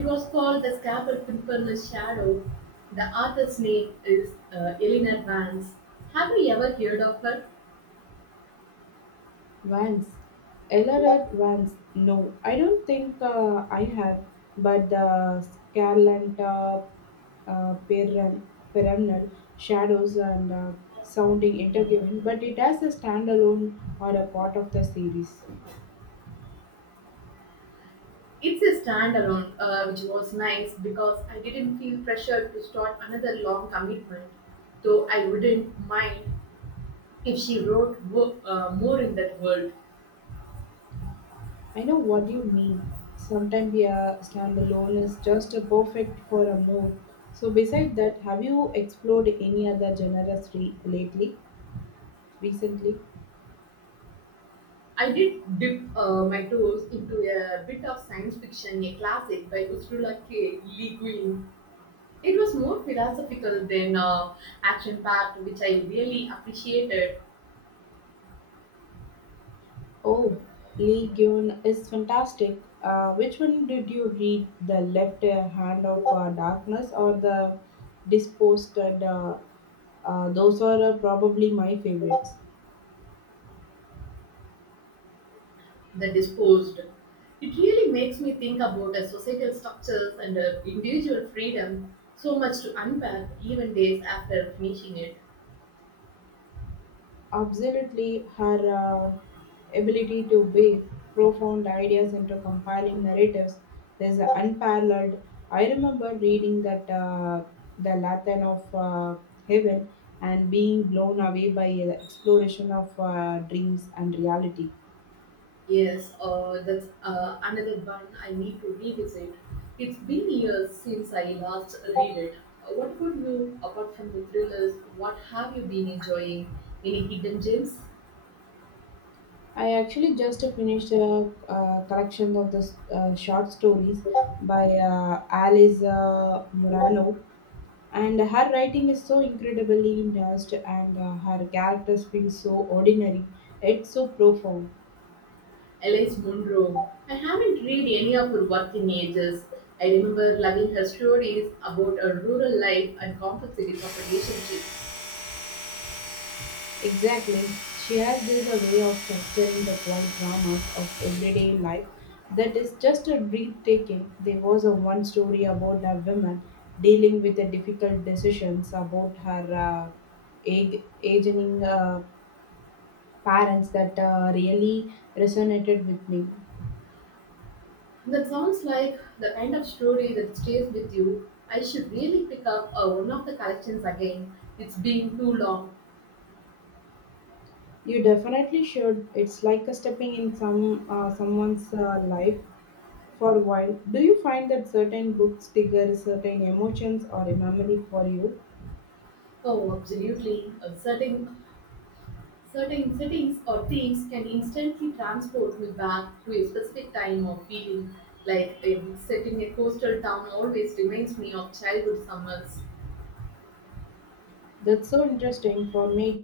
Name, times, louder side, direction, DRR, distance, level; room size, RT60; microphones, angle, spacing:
voice 1, 0.0-2.4 2.9-4.2 4.5-5.6 6.1-7.4 28.4-32.5 32.7-34.2 34.8-36.2 37.2-39.7 55.0-61.4 62.2-63.1 63.4-64.3 64.6-66.2 66.5-67.1 85.9-86.7 87.4-89.5 89.9-91.8 92.2-95.1 115.7-119.3 119.8-121.6 122.0-122.3 122.6-124.7 125.0-126.5 126.8-127.6 145.8-146.8 147.1-149.3 149.8-153.8 154.1-154.6 178.1-181.2 181.5-184.2 184.8-185.6 199.4-201.2 202.5-206.0 206.3-206.6 206.9-207.9 208.3-212.4, right 4 dB, 70° right, -1 dB, 1.5 m, -26 dB
voice 2, 9.6-10.0 10.7-11.7 12.0-14.2 14.6-15.4 15.8-16.8 17.5-18.4 18.7-19.3 19.6-20.7 21.1-23.7 24.0-25.3 41.7-42.8 43.3-46.9 47.4-51.3 52.4-53.0 70.0-70.4 70.8-72.6 72.8-77.5 78.1-79.4 80.0-82.3 97.3-99.1 99.7-100.8 101.2-103.5 104.0-105.2 105.5-107.4 107.8-109.2 109.5-109.8 110.2-112.0 112.2-114.7 121.9-122.1 129.6-137.2 137.9-143.3 143.6-144.7 146.8-146.9 156.8-161.8 162.3-166.4 166.8-169.9 170.4-172.0 173.3-176.4 187.9-192.4 193.2-198.3 214.6-216.2, left 5 dB, 80° left, 4 dB, 1.8 m, -23 dB
Domestic sounds home sounds, 153.6-161.5, left 1 dB, 40° left, 1.5 m, -37 dB
6.0 x 2.6 x 2.7 m, 0.33 s
omnidirectional pair, 3.3 m